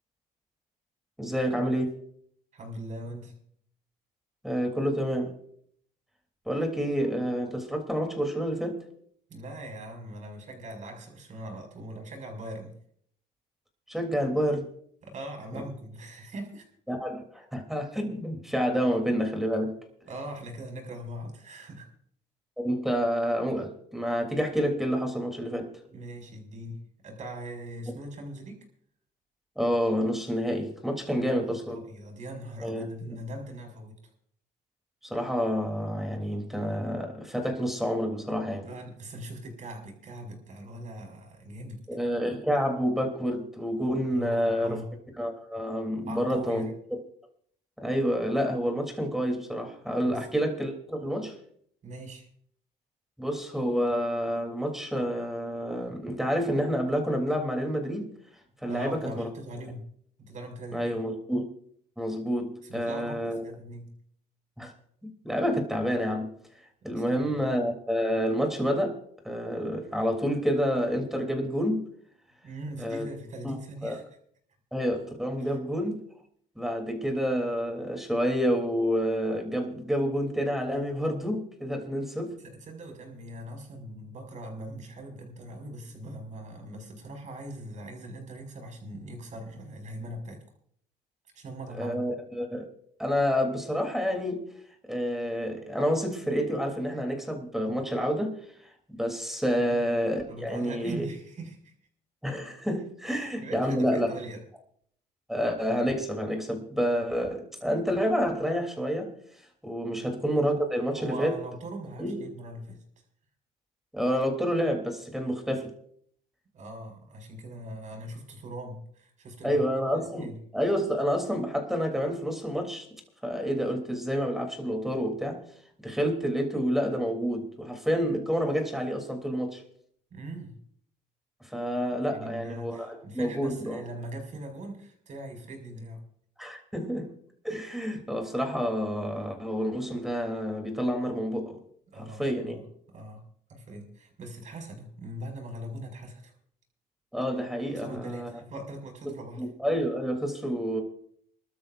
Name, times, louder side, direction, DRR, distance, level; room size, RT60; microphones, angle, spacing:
voice 1, 1.2-2.0 4.4-5.3 6.4-8.8 13.9-14.7 15.5-15.6 16.9-19.8 22.6-25.8 29.5-31.8 32.6-33.2 35.0-38.7 41.9-44.8 45.2-46.7 47.8-51.3 53.2-58.1 58.6-59.3 60.7-61.4 62.0-63.4 64.6-64.7 65.0-66.3 66.8-69.0 69.2-71.9 72.8-73.1 73.4-73.6 73.8-74.0 74.7-76.0 76.5-82.4 91.7-92.7 93.0-94.5 94.9-98.4 98.6-101.0 102.2-104.1 105.3-109.1 109.6-111.4 112.0-112.2 113.9-115.7 119.4-122.8 123.2-125.4 125.8-129.6 131.4-133.8 136.4-137.2 137.4-141.6 142.0-142.6 147.1-148.3 149.4-150.8, equal, ahead, 2 dB, 3.2 m, -29 dB
voice 2, 2.5-3.4 9.3-12.8 15.0-16.6 20.0-21.9 25.9-28.6 31.1-34.0 38.6-41.9 44.1-44.9 46.1-46.7 50.0-50.3 51.8-52.3 58.7-59.9 60.2-61.0 62.6-64.0 67.0-67.5 72.4-74.0 75.4-75.6 82.4-90.4 91.3-92.0 99.6-99.9 100.3-101.7 103.2-104.4 109.8-110.2 111.0-112.8 116.5-119.7 120.2-120.4 130.1-130.6 132.1-136.0 141.9-142.7 142.9-146.3 147.7-149.4, right 1 dB, 45° right, 2 dB, 5.7 m, -41 dB
27.0 x 13.0 x 2.6 m, 0.64 s
cardioid pair, 110°, 17 cm